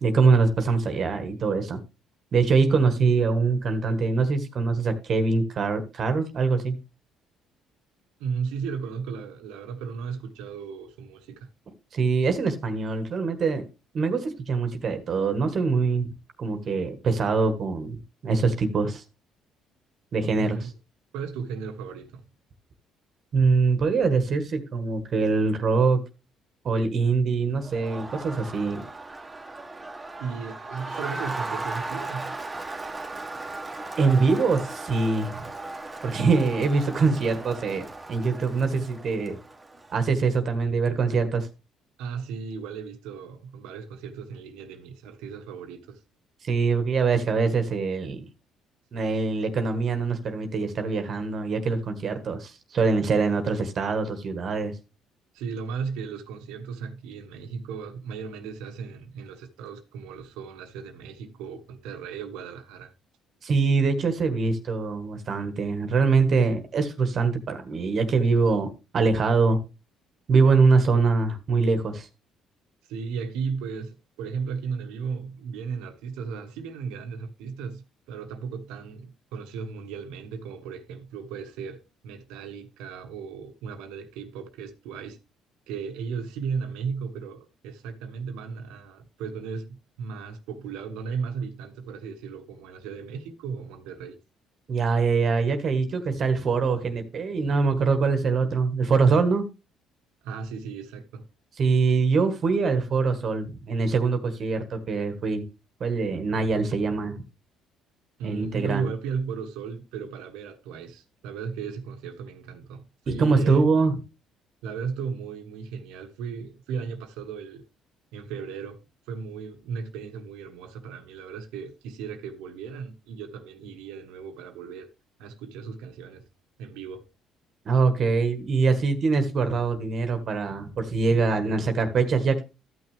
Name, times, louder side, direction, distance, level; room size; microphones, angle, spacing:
voice 1, 0.0-1.8 2.3-6.8 11.9-13.7 13.9-16.1 16.4-19.0 20.1-20.7 23.3-26.0 26.6-28.9 34.0-35.4 36.0-39.4 39.9-41.5 46.4-48.2 48.9-54.8 63.4-69.6 70.3-72.1 94.7-99.5 101.6-105.5 105.8-107.2 108.2-108.9 113.1-113.9 127.6-132.4, right 4 dB, 50° right, 1.4 m, -23 dB
voice 2, 8.2-11.5 20.4-20.6 21.1-22.2 30.2-32.4 42.0-46.0 55.3-62.9 72.9-85.2 85.7-94.2 100.2-101.3 108.2-113.6 114.6-117.6 118.1-118.8 119.1-124.9 125.2-126.2 126.6-127.1, right 6 dB, 85° right, 1.3 m, -35 dB
Crowd, 27.6-40.1, right 2 dB, 15° right, 1.5 m, -37 dB
13.0 x 6.1 x 3.3 m
cardioid pair, 90°, 0 cm